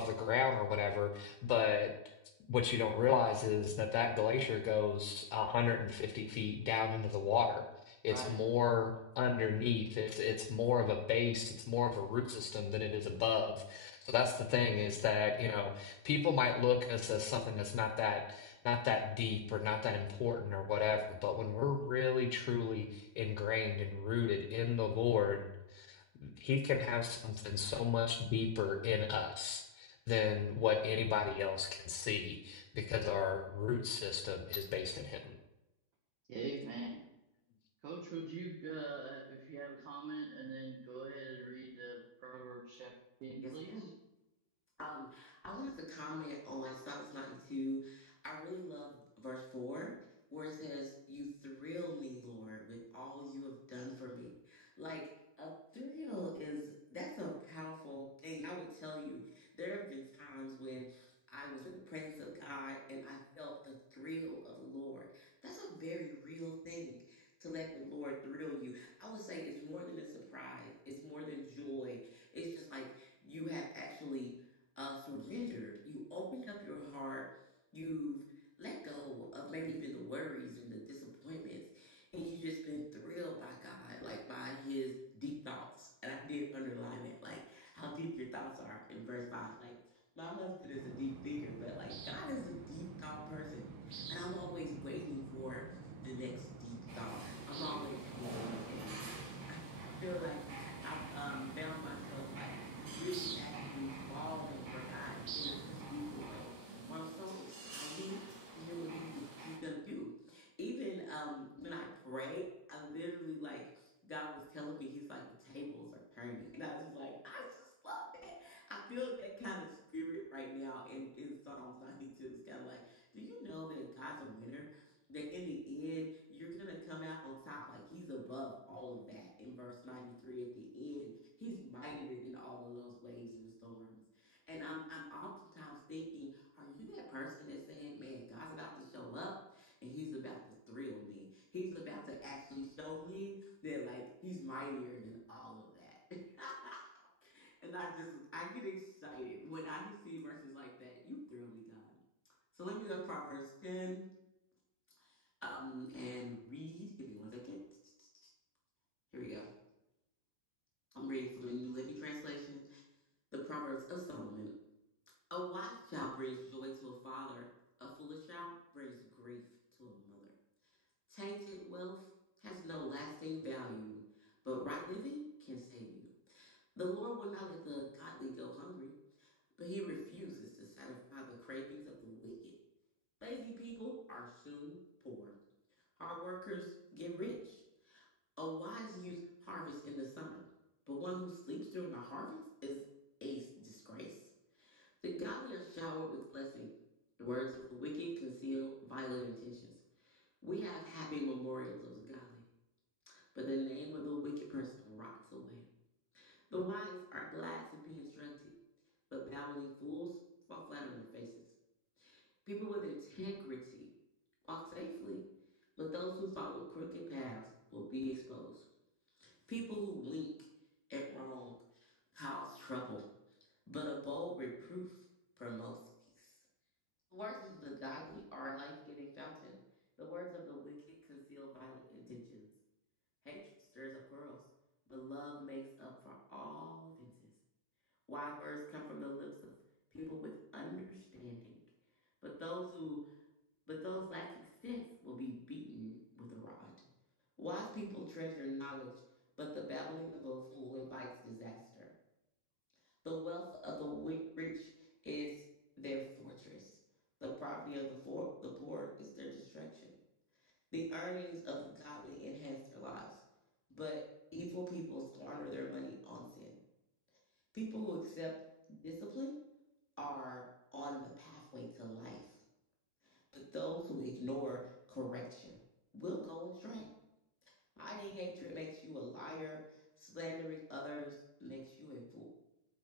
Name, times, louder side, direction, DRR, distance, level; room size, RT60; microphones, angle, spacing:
voice 1, 0.0-2.1 2.5-35.4, left 8 dB, 80° left, 6 dB, 2.2 m, -34 dB
voice 2, 36.3-37.0 37.8-42.9 43.2-43.8, right 3 dB, 90° right, 0 dB, 1.7 m, -44 dB
voice 3, 43.4-43.9 44.8-49.9 50.3-55.0 55.4-74.3 74.7-77.2 77.7-78.2 78.6-95.6 96.0-102.5 102.9-108.2 108.5-131.1 131.4-140.4 140.7-151.9 152.5-154.0 155.0-157.6 157.8-158.3 159.1-159.5 160.9-162.8 163.3-164.5 165.3-167.4 167.8-169.4 169.8-170.2 171.1-172.1 172.4-178.9 179.2-179.3 179.6-182.5 183.2-184.8 185.0-185.3 186.0-188.1 188.4-190.4 190.9-192.8 193.2-194.3 194.6-196.7 197.2-199.7 200.0-202.4 203.0-205.6 206.1-208.5 209.1-210.2 210.5-211.4 212.0-212.2 212.5-213.9 214.4-215.2 215.8-218.6 219.2-220.3 220.9-221.5 221.8-223.0 223.7-225.0 225.4-225.8 226.2-226.3 227.1-229.6 230.0-232.5 233.2-233.4 233.7-234.4 234.9-237.3 238.1-239.3 239.9-241.6 242.2-243.2 243.7-246.9 247.4-248.9 249.4-251.9 253.0-255.4 255.8-256.8 257.2-259.9 260.7-263.2 263.7-264.0 264.3-266.5 267.5-268.3 268.7-269.4 270.0-270.4 270.7-272.4 273.0-275.6 275.9-276.8 277.7-282.2, equal, 5° left, -3 dB, 0.9 m, -45 dB
sound 1, 90.7-106.4, right 4 dB, 75° right, 2.7 m, -48 dB
sound 2, 96.9-109.6, right 2 dB, 50° right, 1.8 m, -50 dB
14.0 x 5.1 x 4.4 m, 0.87 s
omnidirectional pair, 5.4 m